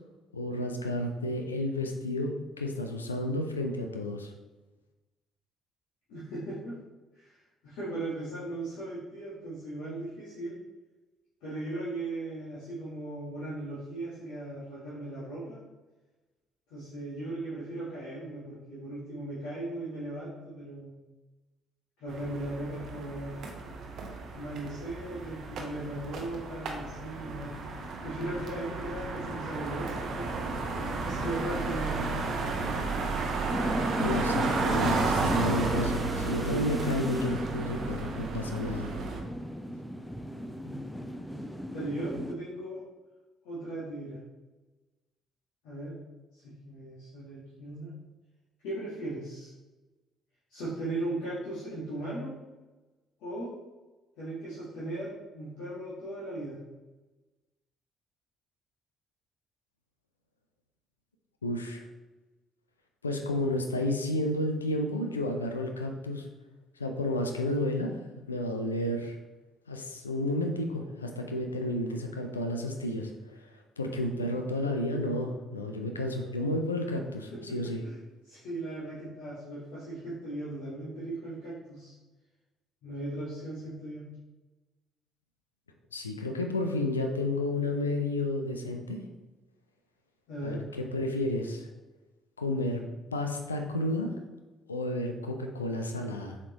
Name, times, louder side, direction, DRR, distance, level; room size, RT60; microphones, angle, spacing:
voice 1, 0.3-4.3 34.0-38.9 61.4-61.9 63.0-66.3 66.8-69.2 69.7-77.8 85.9-89.0 90.4-91.7 92.4-92.8 93.1-94.1 94.7-96.4, left 1 dB, 80° left, 4 dB, 0.5 m, -31 dB
voice 2, 6.1-6.8 7.2-7.4 7.6-10.6 11.4-15.6 16.7-20.9 22.0-23.5 24.3-27.6 28.0-30.4 31.0-32.2 40.5-40.8 41.7-42.8 43.4-44.2 45.6-45.9 46.3-47.9 48.6-49.5 50.5-52.3 53.2-53.5 54.2-56.6 77.3-77.9 78.3-81.9 82.8-84.1 90.3-90.6, right 1 dB, 65° left, -9 dB, 1.6 m, -37 dB
sound 1, 22.1-39.2, right 3 dB, 50° right, 0.9 m, -33 dB
sound 2, 33.5-42.4, equal, 5° left, 0.6 m, -34 dB
7.2 x 4.4 x 3.0 m, 1.2 s
figure-of-eight pair, 45°, 0 cm